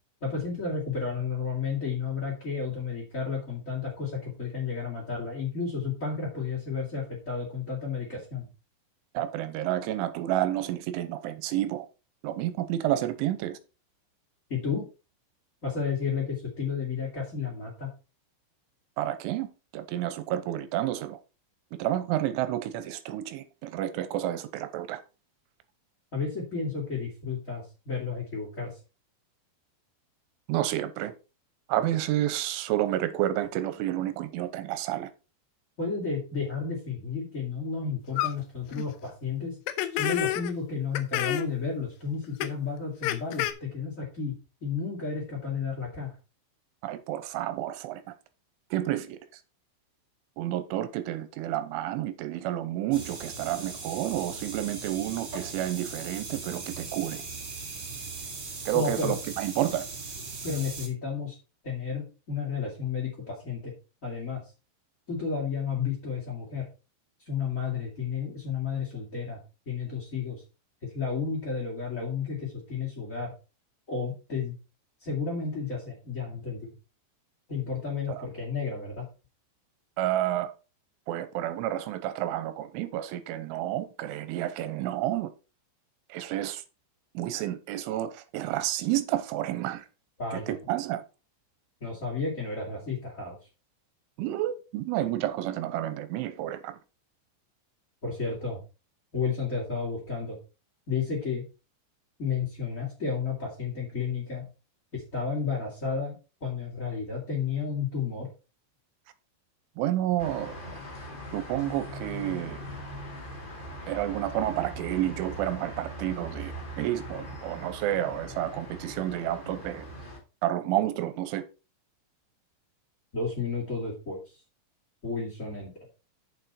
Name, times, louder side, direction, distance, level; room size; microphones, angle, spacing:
voice 1, 0.2-8.5 14.5-14.9 15.6-17.9 26.1-28.8 35.8-39.6 39.9-44.3 44.6-46.1 58.7-59.2 60.4-61.4 61.6-63.7 64.0-64.4 65.1-66.7 67.3-69.4 69.7-70.4 70.8-73.3 73.9-74.5 75.0-76.7 77.5-79.1 90.2-90.5 91.8-93.4 98.0-98.6 99.1-100.4 100.9-101.4 102.2-104.5 104.9-106.1 106.4-108.3 123.1-124.2 125.0-125.7, left 5 dB, 25° left, 1.8 m, -32 dB
voice 2, 9.1-11.9 12.2-13.6 19.0-21.2 21.8-25.0 30.5-31.1 31.7-35.1 46.8-48.0 48.7-49.2 50.4-57.2 58.7-59.9 78.1-78.3 80.0-80.5 81.1-85.3 86.1-86.6 87.1-89.9 90.3-91.0 94.2-96.8 109.8-110.5 111.3-112.6 113.9-119.9 120.4-121.5, right 13 dB, 85° right, 3.2 m, -30 dB
sound 1, 38.2-38.3 38.7-38.8 39.7-40.5 40.9-41.5 42.4-42.5 43.0-43.5, left 13 dB, 80° left, 2.5 m, -28 dB
sound 2, 52.9-60.9, right 4 dB, 50° right, 1.2 m, -39 dB
Busy City Street from a balcony, 110.2-120.2, equal, 50° left, 0.6 m, -41 dB
8.4 x 6.9 x 4.2 m
omnidirectional pair, 5.6 m